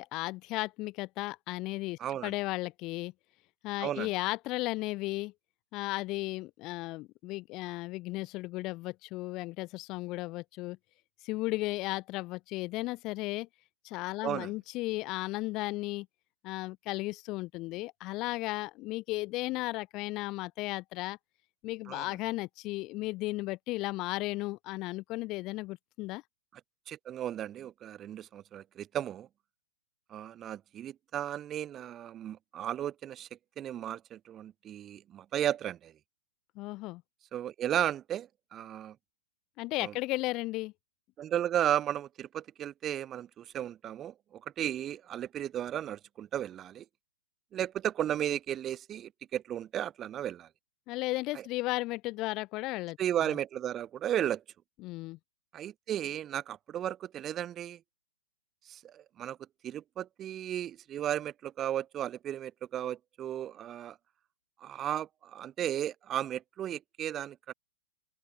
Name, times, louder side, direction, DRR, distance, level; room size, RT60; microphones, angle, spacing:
voice 1, 0.0-3.1 3.6-5.3 5.7-10.8 11.2-13.5 13.8-16.1 16.4-21.2 21.6-26.2 36.5-37.0 39.6-40.7 50.9-53.0 53.3-53.4 54.8-55.2, left 20 dB, 30° left, 1.0 m, -35 dB
voice 2, 2.0-2.3 3.8-4.1 14.2-14.5 21.9-22.1 26.9-29.3 30.1-33.3 33.6-35.9 37.3-39.0 39.8-39.9 41.2-46.8 47.5-50.5 53.0-54.4 55.5-57.8 58.7-59.4 59.6-64.0 64.6-67.5, right 11 dB, 20° right, 0.7 m, -34 dB
open air
hypercardioid pair, 145°, 0 cm